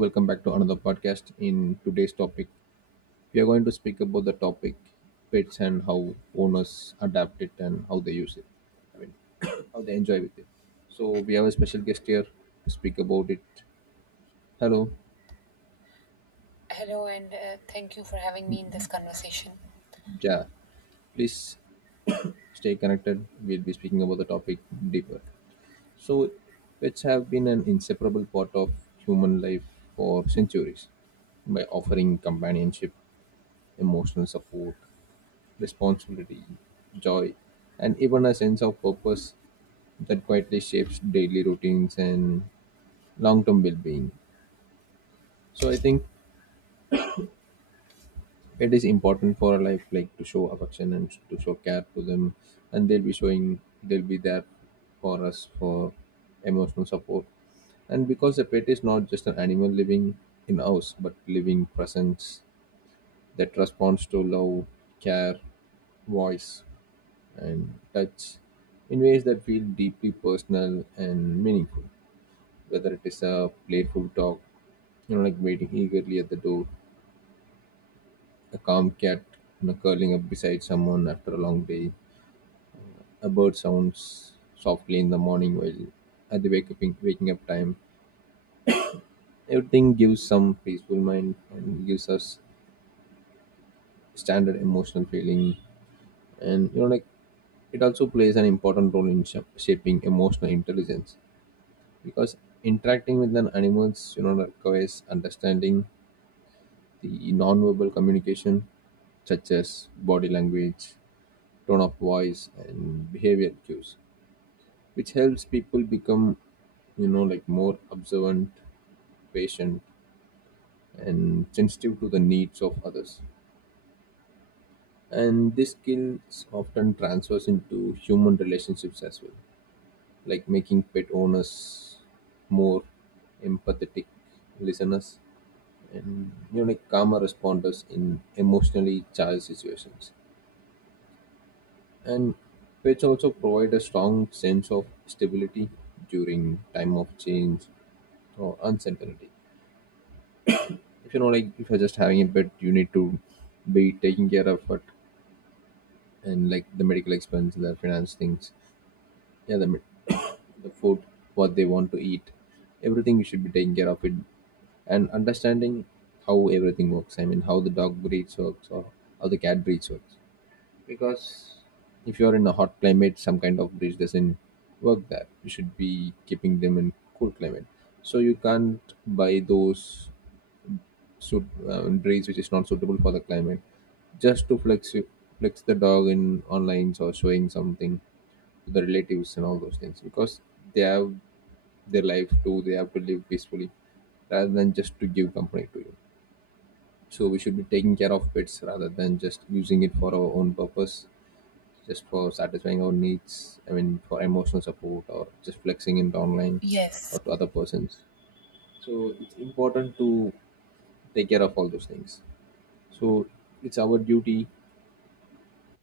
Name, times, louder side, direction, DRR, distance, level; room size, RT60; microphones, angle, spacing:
voice 1, 0.0-2.5 3.3-4.7 5.3-8.4 8.9-9.1 9.4-10.3 10.9-12.3 12.7-13.4 14.6-14.9 18.5-18.9 20.1-20.5 21.2-21.5 22.1-22.3 22.6-25.2 26.0-26.4 26.8-28.8 29.1-29.6 30.0-30.9 31.5-32.9 33.8-34.7 35.6-36.4 37.0-37.3 37.8-39.3 40.1-42.5 43.2-44.1 45.5-46.0 46.9-47.3 48.6-52.3 52.7-54.4 55.0-55.9 56.4-57.2 57.9-60.2 60.5-62.4 63.4-64.7 65.0-65.4 66.1-66.6 67.4-68.4 68.9-71.9 72.7-74.4 75.1-76.7 78.6-79.2 79.6-81.9 82.7-82.9 83.2-85.9 86.3-87.8 88.7-89.0 89.5-92.4 94.2-95.6 96.4-97.0 97.7-101.0 102.0-102.4 102.6-105.9 107.0-108.7 109.3-110.9 111.7-113.9 115.0-116.4 117.0-118.5 119.3-119.8 120.9-123.2 125.1-129.3 130.3-132.0 132.5-132.8 133.4-134.0 134.6-135.2 135.9-140.1 142.0-142.4 142.8-147.7 148.4-149.2 150.5-153.2 153.7-154.8 156.2-158.5 159.5-159.8 160.1-161.0 161.4-162.2 162.8-164.2 164.9-165.8 166.2-168.9 169.2-170.0 170.9-171.6 172.1-174.4 174.8-176.9 177.2-177.6 178.0-178.8 179.1-180.1 180.6-180.8 181.2-183.6 184.2-185.1 185.4-188.0 188.7-190.4 190.7-191.2 191.9-193.7 194.3-195.8 197.1-201.1 201.9-206.6 207.1-208.0 208.7-210.4 211.1-212.2 212.9-213.3 213.6-214.5, right 6 dB, 80° right, 2.7 m, -25 dB
voice 2, 16.7-19.6 39.1-39.2 206.6-207.2, right 1 dB, 40° right, 7.7 m, -32 dB
open air
omnidirectional pair, 1.8 m